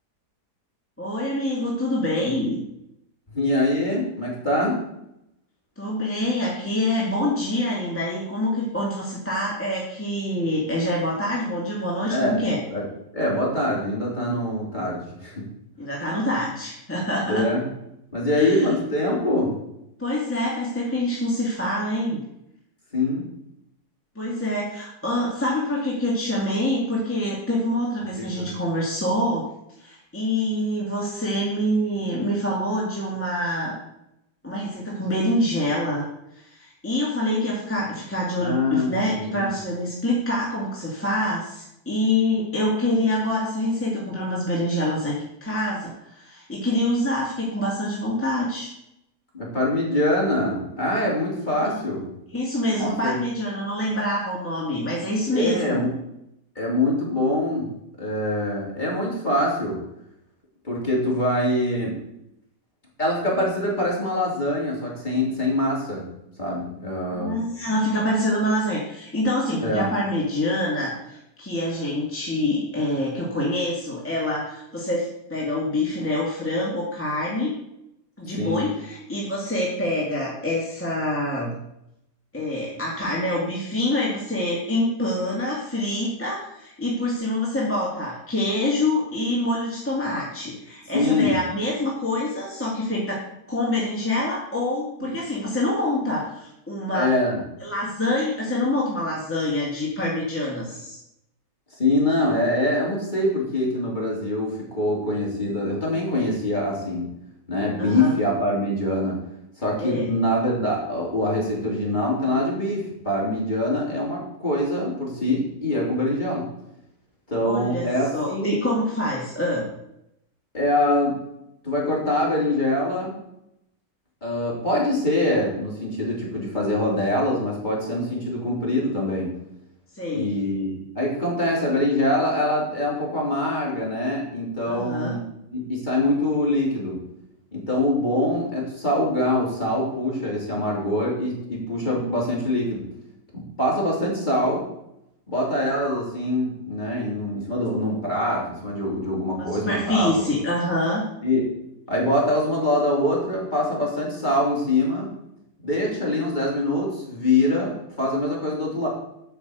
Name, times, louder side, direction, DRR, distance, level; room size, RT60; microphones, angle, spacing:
voice 1, 1.0-2.6 5.8-12.6 15.8-17.5 18.3-18.7 20.0-22.2 24.2-29.5 29.8-33.8 34.4-36.1 36.3-45.1 45.4-48.7 51.5-51.8 52.3-55.8 67.1-77.5 78.2-81.5 82.3-93.2 93.5-97.1 97.6-101.0 107.8-108.1 109.8-110.1 117.4-117.9 118.1-119.7 129.9-130.3 134.6-135.1 149.4-151.0, left 1 dB, 10° left, -5 dB, 2.2 m, -26 dB
voice 2, 3.3-4.8 12.1-12.4 12.7-12.9 13.1-15.5 17.3-17.6 18.1-19.5 22.9-23.2 28.2-28.5 38.4-39.5 49.3-52.1 52.8-53.2 55.3-56.0 56.6-57.7 58.0-59.8 60.6-62.0 63.0-66.1 66.4-67.4 69.6-69.9 78.4-78.6 90.9-91.4 95.0-95.2 96.9-97.4 101.8-107.1 107.5-109.2 109.6-116.5 117.3-118.5 120.5-121.2 121.6-123.1 124.2-129.3 130.1-135.2 135.5-137.0 137.5-142.8 143.3-144.7 145.3-150.1 151.2-151.5 151.9-155.1 155.6-158.9, left 1 dB, 25° left, -4 dB, 3.6 m, -24 dB
8.5 x 6.1 x 8.0 m, 0.80 s
omnidirectional pair, 1.8 m